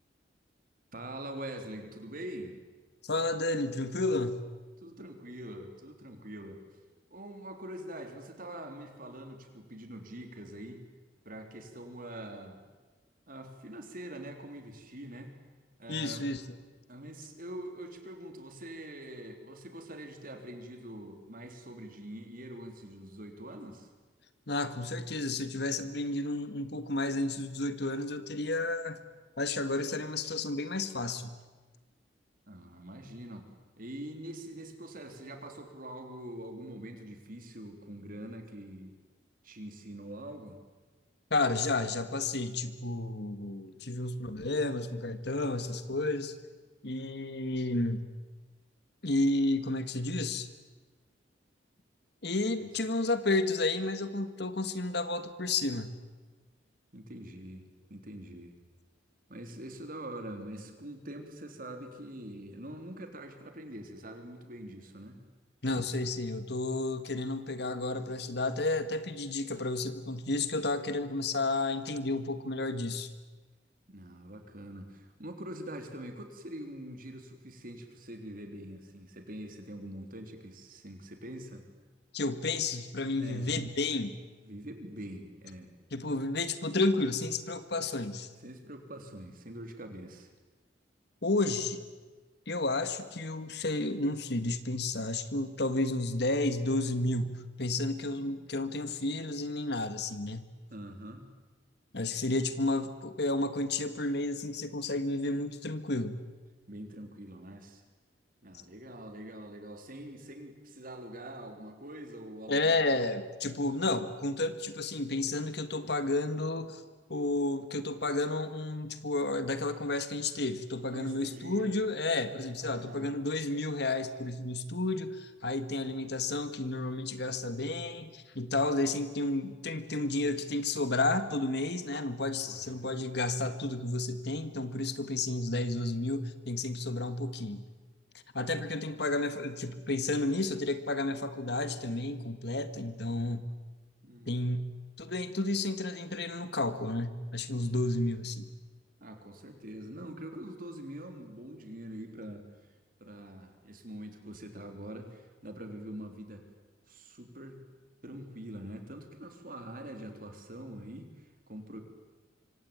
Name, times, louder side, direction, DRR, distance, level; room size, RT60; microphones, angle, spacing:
voice 1, 0.9-2.6 4.8-6.6 7.1-10.8 11.2-12.7 13.3-15.4 15.8-16.3 16.9-23.9 32.5-33.5 33.8-38.9 39.4-40.6 43.6-43.9 52.6-52.7 56.9-58.5 59.3-65.2 73.9-81.7 83.2-83.5 84.4-85.7 88.4-90.3 100.7-101.3 106.7-107.8 108.4-112.7 120.9-121.8 122.6-123.1 132.4-132.9 144.0-144.3 147.6-147.7 149.0-152.4 153.0-156.4 156.9-157.6 158.0-161.8, right 1 dB, 50° right, 5 dB, 3.7 m, -44 dB
voice 2, 3.0-4.4 15.9-16.4 24.5-29.0 29.4-31.3 41.3-46.3 46.8-48.0 49.0-50.5 52.2-55.9 65.6-73.1 82.1-84.2 85.9-88.3 91.2-91.8 92.5-100.4 101.9-106.2 112.5-116.8 117.1-137.6 138.3-143.5 144.3-144.6 145.0-148.4, left 2 dB, 65° left, 11 dB, 1.8 m, -31 dB
25.5 x 25.0 x 9.0 m, 1.3 s
head